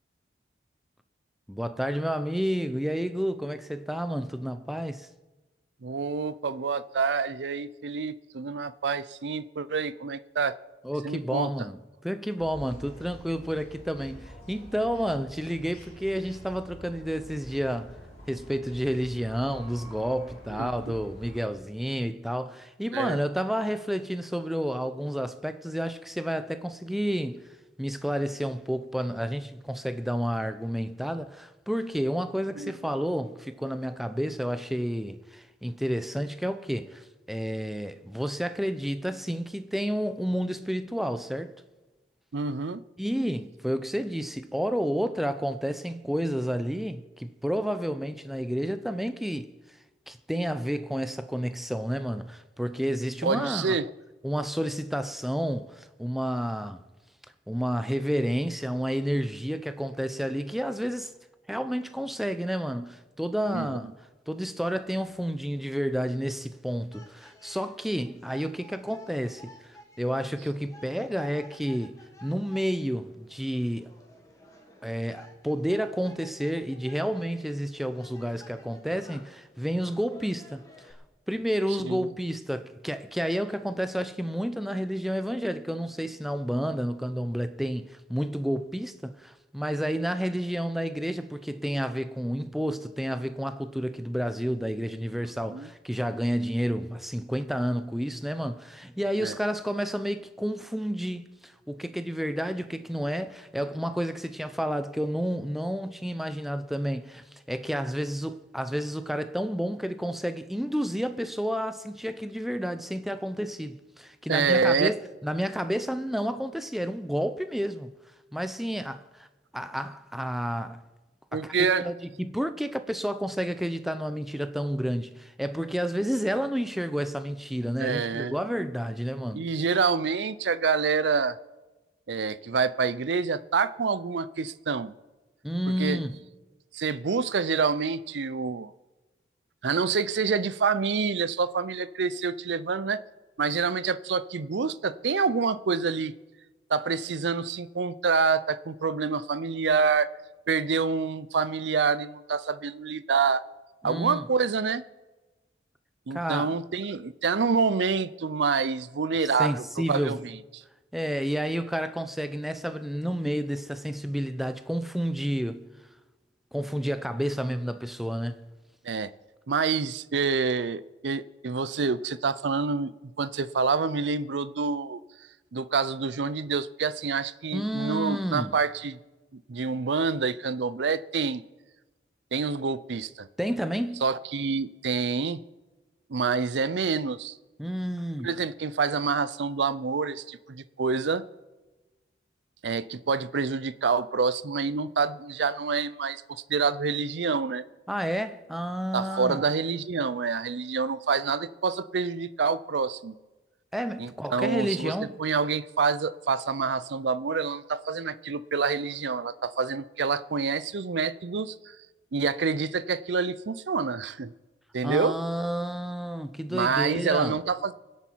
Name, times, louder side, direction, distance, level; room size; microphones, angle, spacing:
voice 1, 1.5-5.1 10.8-11.8 12.0-18.0 18.3-27.4 27.8-41.5 43.0-49.5 50.1-53.8 54.2-56.8 57.5-61.1 61.5-63.9 64.3-73.9 74.8-80.6 81.3-117.9 118.3-119.3 119.5-120.8 121.3-129.5 135.4-136.1 153.8-154.2 156.1-156.6 159.4-160.2 160.9-165.7 166.5-168.4 177.5-178.6 183.4-184.0 187.6-188.3 197.9-199.4 203.7-205.1 214.8-217.4, equal, ahead, 0.6 m, -30 dB
voice 2, 5.8-10.6 11.0-11.5 20.5-20.9 22.9-23.2 32.6-32.7 42.3-42.8 53.2-53.9 63.5-63.8 81.8-82.0 95.5-95.7 99.2-99.4 114.3-114.9 121.3-121.9 127.8-128.3 129.3-131.4 132.1-134.9 135.8-136.0 136.7-138.7 139.6-143.0 143.4-146.1 146.7-150.1 150.5-153.4 153.8-154.8 156.1-160.6 168.8-169.1 169.5-175.0 175.5-179.0 179.3-181.4 182.3-183.3 184.0-185.4 186.1-187.4 188.2-191.2 192.6-197.6 198.9-203.1 204.0-211.8 212.1-214.3 214.7-215.2 216.5-217.7, right 5 dB, 80° right, 0.5 m, -27 dB
top of hill inside city distant skyline sounds spring time, 12.4-21.4, equal, 35° left, 4.9 m, -47 dB
sound 1, 66.9-80.9, left 1 dB, 20° left, 1.8 m, -53 dB
24.0 x 8.3 x 4.6 m
head